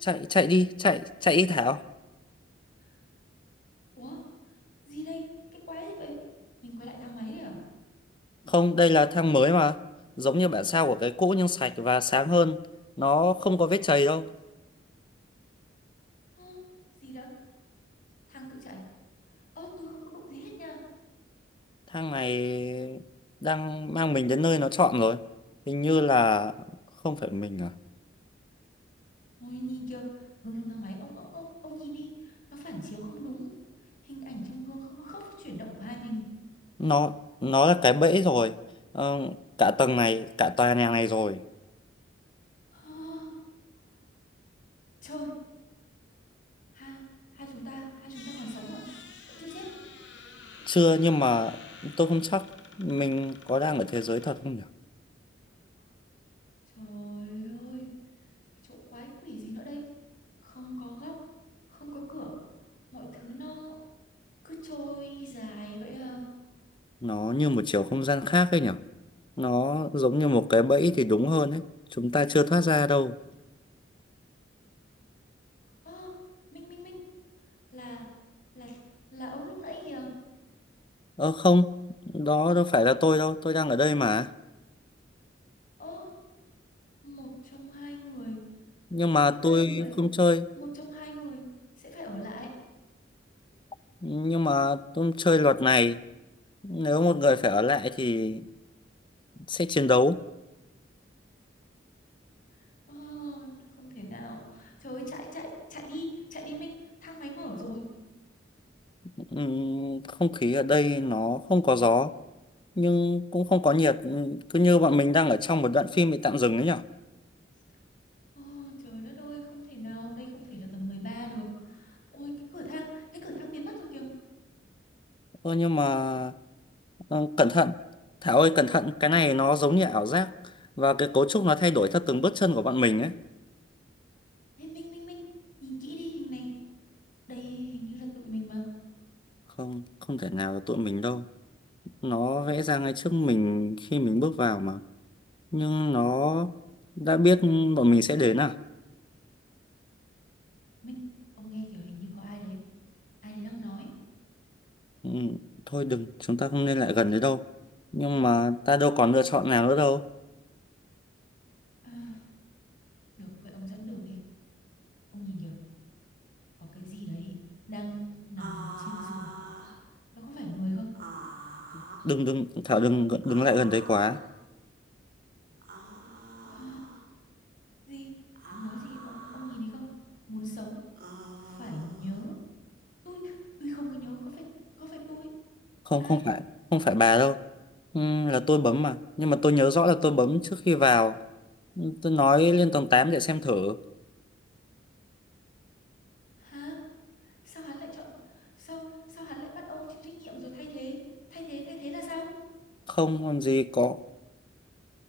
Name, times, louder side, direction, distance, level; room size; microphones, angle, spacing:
voice 1, 0.1-1.8 8.5-9.8 10.2-12.6 13.0-14.3 21.9-23.0 23.4-25.2 25.7-26.6 27.0-27.7 36.8-38.6 38.9-41.4 50.7-51.6 51.8-52.5 52.8-54.6 67.0-68.8 69.4-71.6 72.0-73.2 81.2-81.8 82.1-84.3 88.9-90.5 94.0-96.0 96.6-98.4 99.5-100.2 109.3-112.1 112.8-116.8 125.4-126.3 127.1-127.8 128.2-130.3 130.8-133.2 139.6-141.3 142.0-144.8 145.5-146.5 147.0-148.6 155.0-155.4 155.7-157.4 157.9-160.1 171.7-174.2 185.9-186.4 186.7-187.4 187.9-191.2 191.8-193.8 202.9-204.0, left 2 dB, 25° left, 0.8 m, -24 dB
voice 2, 4.9-5.3 5.6-6.1 6.6-7.6 16.4-16.6 17.0-17.3 18.3-18.8 19.5-20.8 29.4-33.5 34.0-36.3 42.7-43.3 45.0-45.3 46.7-47.0 47.3-48.8 49.3-49.7 56.7-57.9 58.6-59.9 60.4-61.2 61.7-62.3 62.9-63.8 64.4-66.2 75.8-76.1 76.5-77.0 77.7-78.1 78.5-78.8 79.1-80.1 85.8-86.1 87.0-88.4 89.3-90.0 90.6-91.4 91.8-92.5 102.9-107.9 118.3-124.1 134.6-135.3 135.6-136.5 137.3-138.7 150.8-151.0 151.4-152.6 153.2-153.9 161.8-162.2 163.2-164.2 165.1-165.6 166.6-167.3 167.7-169.3 170.1-170.9 176.4-176.9 177.8-178.1 178.4-179.9 180.3-180.8 181.4-182.4 183.0-184.5 184.8-185.3 186.0-186.2 196.4-196.8 197.2-201.0 201.3-202.3, equal, 45° left, 8.0 m, -40 dB
sound 1, 48.1-54.3, left 5 dB, 80° left, 4.7 m, -49 dB
Say Aaaaaah, 168.4-169.8 170.9-172.1 173.2-174.2 175.6-177.0 178.4-179.6 181.0-182.3, right 3 dB, 55° right, 6.0 m, -44 dB
29.0 x 24.0 x 7.3 m
head